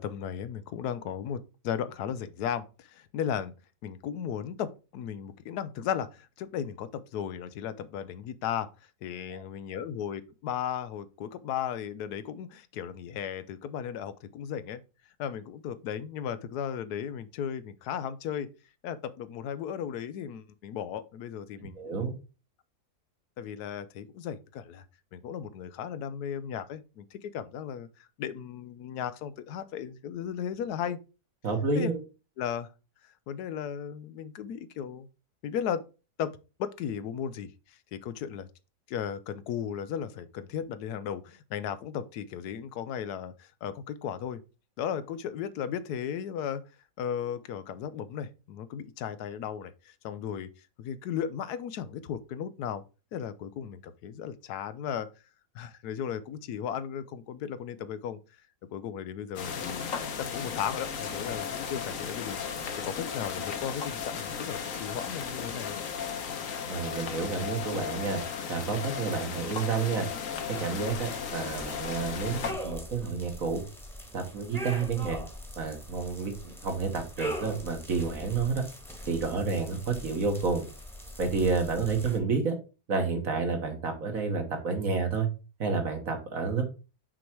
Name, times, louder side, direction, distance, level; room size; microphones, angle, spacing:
voice 1, 0.0-3.5 3.8-8.7 9.0-14.8 15.2-18.5 18.8-22.1 23.4-24.8 25.1-31.0 31.7-31.9 32.4-32.7 33.3-35.1 35.4-35.8 36.2-36.3 36.6-37.5 37.9-38.5 38.9-44.4 44.8-46.6 47.0-50.5 50.8-52.8 53.1-55.1 55.5-58.2 58.7-59.8 60.2-62.4 62.8-65.8, left 8 dB, 85° left, 1.2 m, -35 dB
voice 2, 21.8-22.1 31.4-32.0 66.7-68.2 68.5-70.1 70.6-73.6 74.1-75.2 75.6-78.6 79.1-80.6 81.2-82.6 82.9-85.3 85.6-86.7, right 4 dB, 60° right, 1.8 m, -30 dB
sound 1, 59.4-72.5, left 6 dB, 60° left, 1.3 m, -35 dB
sound 2, 70.5-82.2, equal, ahead, 1.2 m, -41 dB
6.2 x 4.8 x 4.5 m
omnidirectional pair, 1.7 m